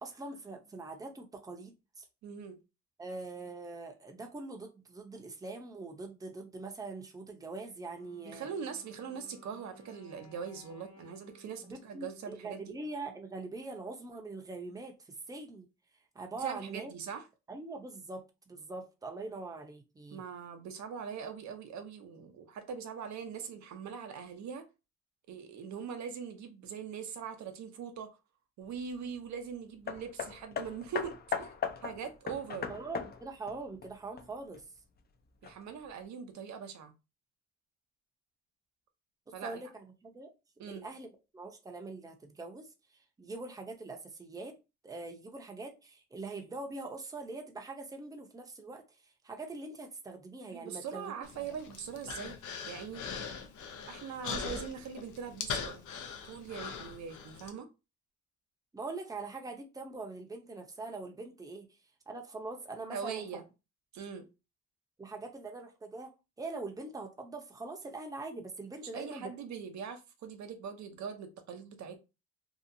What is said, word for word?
اصلا في في العادات والتقاليد. مهم. آه، ده كله ضد ضد الاسلام، وضد ضد مثلا شروط الجواز يعني. بيخلوا الناس بيخلوا الناس يكرهوا على فكره الجواز. والله انا عايزه اقول لك في ناس بتكره الجواز حبيبتي، بسبب الحاجات دي، الغالبيه الغالبيه العظمى من الغارمات في السجن عباره بسبب عن الحاجات ناس. دي، صح. ايوه بالظبط بالظبط، الله ينور عليكي. ما بيصعبوا عليا قوي قوي قوي، وحتى بيصعبوا عليا الناس اللي محمله على اهاليها إيه، ان هم لازم نجيب زي الناس سبعة وثلاثين فوطه وي وي ولازم نجيب اللبس لحد ما نموت. حاجات اوفر. حرام كده، حرام كده، حرام خالص. بيحملوا على اهاليهم بطريقه بشعه. بص فلا اقول لك لا. على حاجه، امم الاهل ما يسمعوش كلام اللي هتتجوز، يجيبوا الحاجات الاساسيات، آه، يجيبوا الحاجات اللي هيبداوا بيها قصه، اللي هي تبقى حاجه سيمبل، وفي نفس الوقت الحاجات اللي انت هتستخدميها، يعني ما بيبصوا لها، تلوثيش. عارفه يا بنت بيبصوا لها ازاي؟ يعني احنا مش عايزين نخلي بنتنا تبوس طول يا ريت يا ريت، فاهمه. ما اقول لك على حاجه، دي بتنبع من البنت نفسها. لو البنت ايه، انا خلاص انا مثلا مقتنعه هويه. امم الحاجات اللي انا محتاجاها، هي لو البنت هتقدر فخلاص الاهل عادي، بس البنت مش اي دايما حد بت... بي- بيعرف، خدي بالك برضه، يتجرد من التقاليد بتاعتنا.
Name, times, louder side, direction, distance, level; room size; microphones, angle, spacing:
voice 1, 0.0-2.1 3.0-8.5 11.6-15.7 16.1-16.9 17.5-20.2 32.7-34.6 39.3-39.7 40.0-40.3 40.7-41.1 41.3-44.6 44.8-48.8 49.2-51.1 51.4-51.5 58.7-61.7 62.1-63.3 65.0-69.3, right 3 dB, 10° right, 0.6 m, -43 dB
voice 2, 2.2-2.6 8.3-12.7 16.4-17.2 20.1-24.6 25.3-28.1 28.6-31.6 31.8-32.7 35.4-36.9 39.3-39.6 40.6-40.9 50.5-52.4 52.7-53.1 53.9-55.8 56.2-57.7 62.9-63.4 63.9-64.3 68.9-72.0, right 7 dB, 70° right, 0.6 m, -42 dB
Wind instrument woodwind instrument, 7.9-13.0, left 1 dB, 55° left, 1.2 m, -58 dB
Hammer, 29.9-34.6 35.4-35.5, left 7 dB, 35° left, 0.4 m, -38 dB
Human voice, 51.2-57.5, left 6 dB, 80° left, 0.7 m, -41 dB
2.8 x 2.3 x 2.6 m
cardioid pair, 90°, 30 cm